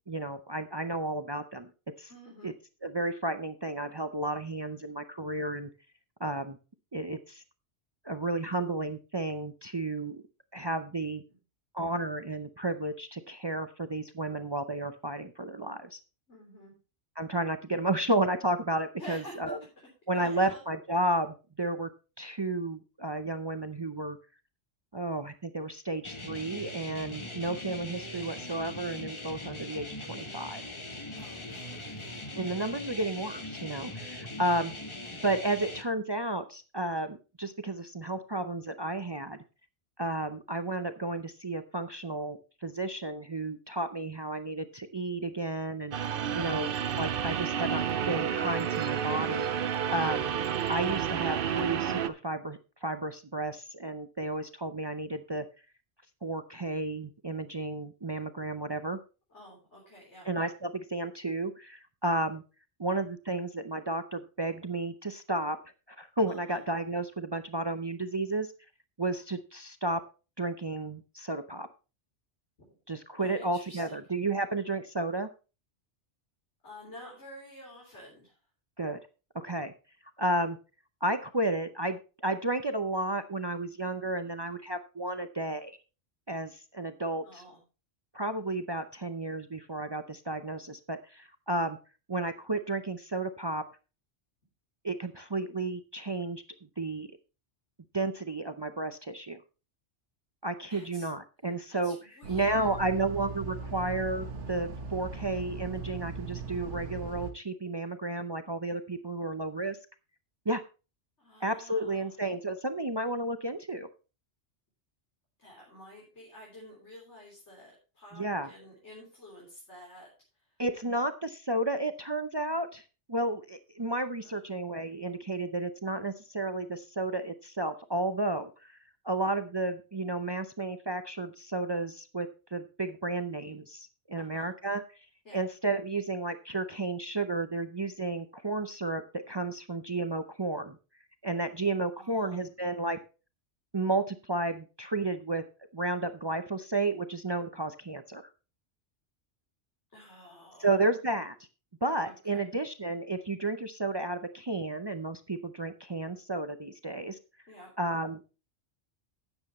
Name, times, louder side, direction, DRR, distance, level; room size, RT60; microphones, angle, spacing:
voice 1, 0.1-1.7 2.0-2.1 2.4-2.5 2.8-5.7 6.2-6.6 6.9-7.4 8.0-10.2 10.5-11.2 11.7-16.0 17.2-19.6 20.1-21.9 22.2-24.2 24.9-30.6 32.4-34.7 35.2-39.4 40.0-45.9 46.3-50.3 50.7-55.5 56.2-59.0 60.2-62.4 62.8-65.6 65.9-68.5 69.0-70.0 70.4-71.7 72.9-75.3 78.8-79.0 79.3-79.7 80.2-80.6 81.0-85.8 86.3-87.4 88.1-91.8 92.1-93.6 94.8-96.4 96.8-97.1 97.9-99.4 100.4-102.0 102.3-109.8 110.5-110.6 111.4-113.9 118.2-118.5 120.6-122.8 123.1-128.8 129.0-134.8 135.3-140.8 141.2-143.0 143.7-145.4 145.7-148.3 150.6-151.3 151.8-157.2 157.8-158.2, right 2 dB, 30° right, 9 dB, 0.5 m, -32 dB
voice 2, 2.1-2.5 11.3-11.4 16.3-16.7 19.0-19.3 20.1-20.6 31.1-32.3 46.4-46.8 59.3-60.3 66.3-66.6 72.6-72.7 73.2-74.0 76.6-78.4 87.2-87.6 100.7-101.1 101.7-102.7 111.2-112.2 115.4-120.1 120.4-120.6 124.2-124.4 134.1-134.5 135.2-135.4 142.0-142.5 149.9-150.8 152.0-152.5 157.5-157.7, equal, 75° left, -4 dB, 4.1 m, -50 dB
sound 1, 26.0-35.8, left 1 dB, 25° left, 1.2 m, -41 dB
sound 2, 45.9-52.1, right 8 dB, 60° right, 0.8 m, -30 dB
sound 3, 102.2-107.3, right 4 dB, 75° right, 1.6 m, -39 dB
13.0 x 9.0 x 3.1 m, 0.31 s
omnidirectional pair, 1.2 m